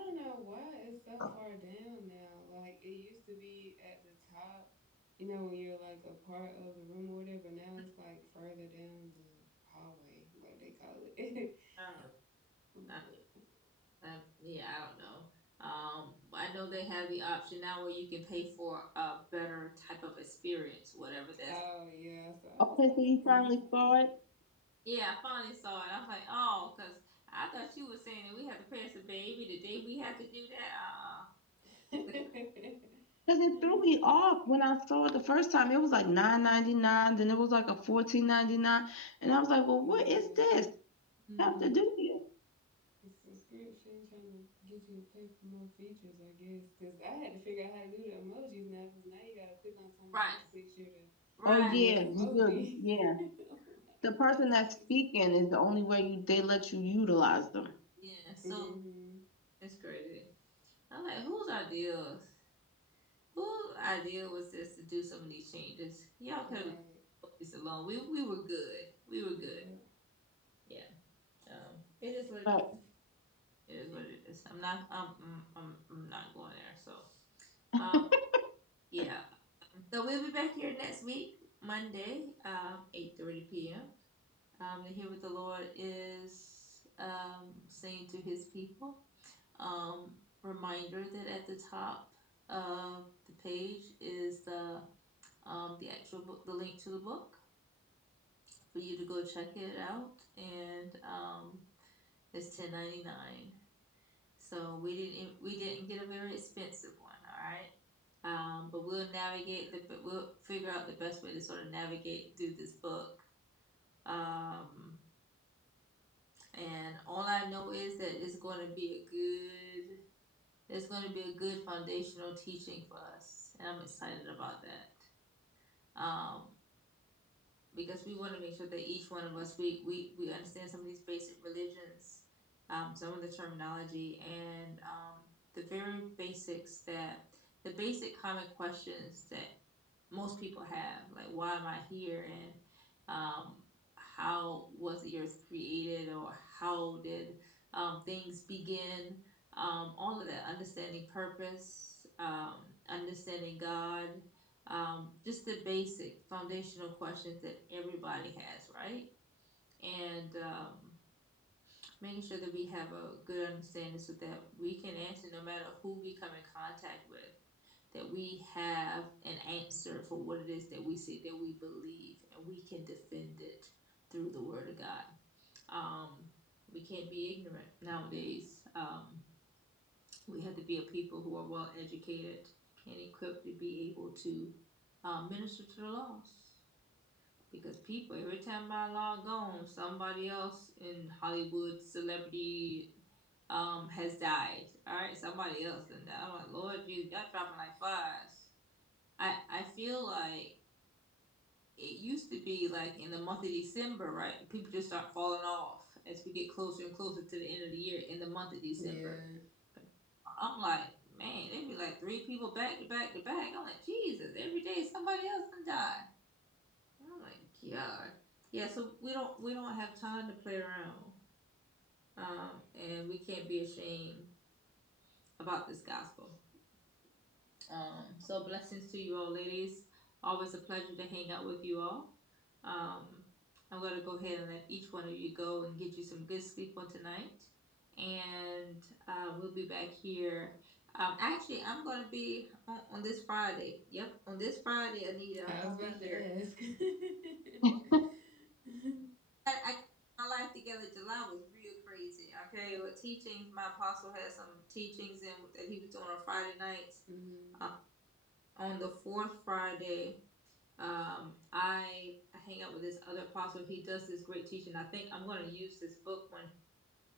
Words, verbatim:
don't know why it's so far down now. Like it used to be at the top, you know, when you're like a part of the room or whatever. Now it's like further down the hallway, like they call it. Uh, I mean, uh, yeah, I don't know. Um, I know they have the option now where you can pay for a better type of experience, whatever that's. Oh yeah, so Okay, so you finally saw it? Yeah, I finally saw it. I was like, oh, because I thought you were saying that we had to pay as a baby the day we had to do that. Uh, Because it threw me off when I saw it the first time. It was like nine ninety nine, then it was like a fourteen ninety nine, and I was like, well, what is this? I have to do it. The subscription trying to get you to pay for more features, I guess. Because I had to figure out how to do the emojis now. Because now you gotta click on somebody's right, picture to Oh right. do yeah, the you good. emoji. Yeah. The person that's speaking is the only way you, they let you utilize them. Yeah, so hmm it's crazy. I'm like, whose idea? Whose idea was this to do some of these changes? Y'all could have Right. left this alone. We we were good. We were good. Yeah. Yeah. Um, it is what it But is. It is what it is. I'm not. I'm. I'm. I'm, I'm not going there. So. Um. Yeah. So we'll be back here next week, Monday, um, eight thirty p.m. Um, to hear what the Lord is um, saying to His people. Um, reminder that at the top of the page is the um, the actual book, the link to the book for you to go check it out, and um, it's ten ninety-nine. So we didn't we didn't get a very expensive one, all right. Um, but we'll navigate the we'll figure out the best way to sort of navigate through this book. Um, and all I know is that it's going to be a good it's going to be a good foundational teaching for us, and I'm excited about that. Um, because we want to make sure that each one of us we we, we understand some of these basic religions, um, some of the terminology, and um, the very basics that the basic common questions that most people have, like why am I here, and um, how was the earth created, or how did um, things begin, um, all of that, understanding purpose, um, understanding God, um, just the basic foundational questions that everybody has, right? And um, making sure that we have a good understanding so that we can answer no matter who we come in contact with, that we have an answer for what it is that we see, that we believe, and we can defend it through the Word of God. Um, we can't be ignorant nowadays. Um, we have to be a people who are well educated and equipped to be able to um, minister to the lost. Because people, every time I log on, somebody else in Hollywood celebrity um, has died. All right, somebody else in that. I'm like, Lord Jesus, y'all dropping like flies. I I feel like it used to be like in the month of December, right? People just start falling off as we get closer and closer to the end of the year in the month of December. Yeah. I'm like, man, there'd be like three people back to back to back. I'm like, Jesus, every day somebody else can die. I'm like, God. Yeah, so we don't we don't have time to play around. Um, and we can't be ashamed about this gospel. Um, so blessings to you all, ladies. Always a pleasure to hang out with you all. Um, I'm going to go ahead and let each one of you go and get you some good sleep on tonight. And uh, we'll be back here. Um, actually, I'm going to be on, on this Friday. Yep, on this Friday, Anita. I was about to ask. I, I my life together July was real crazy. Okay, with teaching, my apostle had some teachings in that he was doing on Friday nights. Mm-hmm. Uh, on the fourth Friday, um, I, I hang out with this other apostle. He does this great teaching. I think I'm going to use this book when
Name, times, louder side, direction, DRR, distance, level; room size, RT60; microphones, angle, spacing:
voice 1, 0.0-4.6 5.2-12.1 12.7-13.2 21.5-23.7 31.6-33.0 33.5-33.9 39.8-40.4 43.2-50.2 50.5-51.1 51.7-52.7 53.0-53.8 54.1-54.5 58.0-58.1 58.4-59.2 66.5-67.0 69.4-69.8 73.9-74.0 208.8-209.4 245.5-247.6 248.1-248.2 248.6-249.1 257.1-257.6, left 1 dB, 45° right, -1 dB, 5.1 m, -47 dB
voice 2, 11.8-12.1 12.9-13.0 14.0-15.3 15.6-21.5 24.9-31.3 31.6-31.8 41.3-41.7 50.1-50.4 51.4-51.7 58.0-58.7 59.6-60.3 60.9-62.3 63.3-66.7 67.4-69.6 70.7-71.0 71.5-72.5 73.7-78.0 78.9-79.2 79.7-81.3 81.6-83.9 84.6-90.1 90.4-92.0 92.5-93.0 93.4-94.9 95.5-97.2 98.7-100.1 100.4-101.9 102.3-103.5 104.4-107.7 108.2-113.1 114.1-115.0 116.4-120.0 120.7-124.8 126.0-126.5 127.7-132.2 132.7-139.5 140.1-143.6 144.0-149.2 149.5-154.2 154.7-159.0 159.8-161.0 161.7-167.3 167.6-173.5 174.1-176.3 176.7-179.2 180.3-182.4 182.8-184.5 185.0-186.6 187.5-192.8 193.5-198.5 199.2-200.5 201.8-209.2 210.2-216.1 217.0-218.1 218.5-221.1 222.2-224.3 225.4-226.4 227.6-232.0 232.6-233.2 233.7-237.3 238.0-246.2 249.5-249.7 250.2-256.9 257.6-257.7 258.6-260.2 260.8-266.5, right 1 dB, 15° right, -1 dB, 2.0 m, -43 dB
voice 3, 22.8-24.1 33.3-40.7 41.4-42.2 51.4-53.1 54.0-57.7 72.5-72.6 77.7-77.8 247.6-248.0, left 3 dB, 80° left, 6 dB, 1.5 m, -29 dB
18.5 x 9.9 x 2.3 m, 0.34 s
head